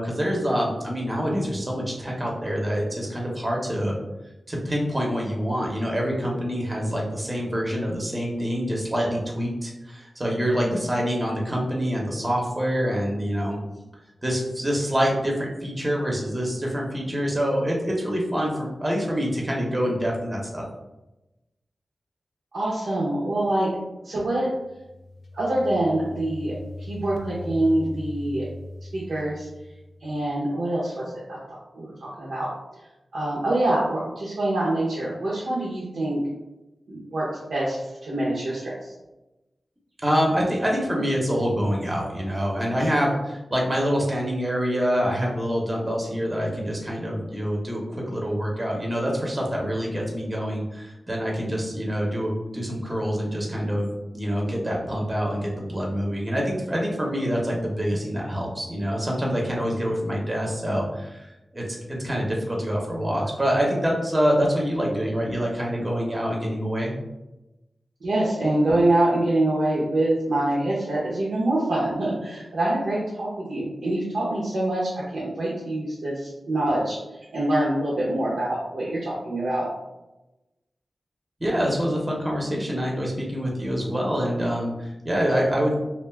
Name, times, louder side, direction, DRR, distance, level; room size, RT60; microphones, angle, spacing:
voice 1, 0.0-3.9 4.5-13.6 14.2-20.6 40.0-61.6 61.9-66.9 81.4-85.8, equal, 20° right, -2 dB, 0.7 m, -26 dB
voice 2, 22.5-23.7 24.0-24.5 25.3-28.5 28.9-29.5 30.0-31.4 31.7-32.5 33.1-36.2 36.9-38.9 68.0-77.0 77.3-79.7, right 1 dB, 90° right, -7 dB, 0.6 m, -25 dB
sound 1, 24.5-30.2, left 2 dB, 90° left, 0.3 m, -39 dB
2.5 x 2.2 x 3.3 m, 1.0 s
wide cardioid pair, 90°, 0 cm